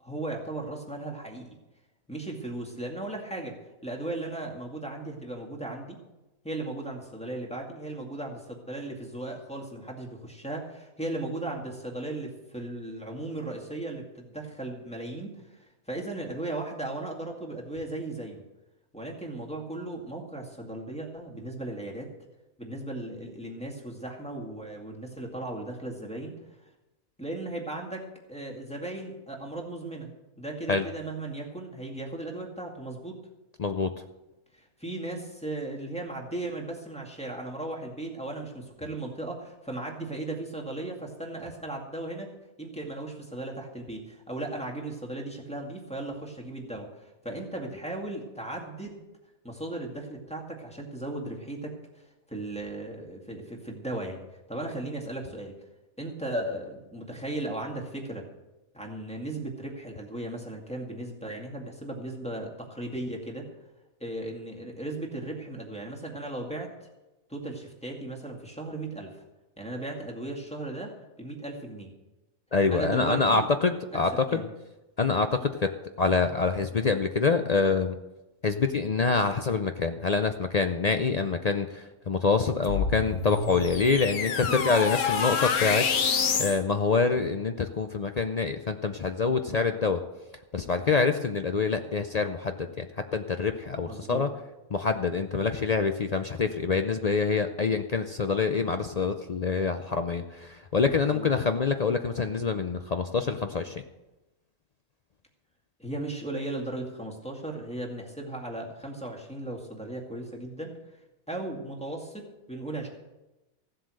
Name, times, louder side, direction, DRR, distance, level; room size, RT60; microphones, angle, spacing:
voice 1, 0.0-1.5 2.1-3.6 3.8-6.0 6.4-18.4 18.9-22.1 22.6-26.3 27.2-33.2 34.5-42.3 42.6-49.0 49.4-55.5 56.0-58.2 58.7-63.5 64.0-66.9 67.3-69.2 69.6-70.9 71.2-71.9 72.7-73.5 73.9-74.4 84.5-84.6 93.9-94.3 101.0-101.3 105.8-110.7 111.3-112.9, right 2 dB, 5° left, 0 dB, 2.1 m, -36 dB
voice 2, 33.6-33.9 72.5-74.4 75.0-75.7 76.0-77.9 78.4-90.0 90.5-92.9 93.1-94.3 94.7-103.8, left 4 dB, 70° left, 7 dB, 0.3 m, -26 dB
sound 1, 82.6-86.6, left 6 dB, 90° left, 1.5 m, -27 dB
15.5 x 7.7 x 6.4 m, 1.0 s
omnidirectional pair, 1.5 m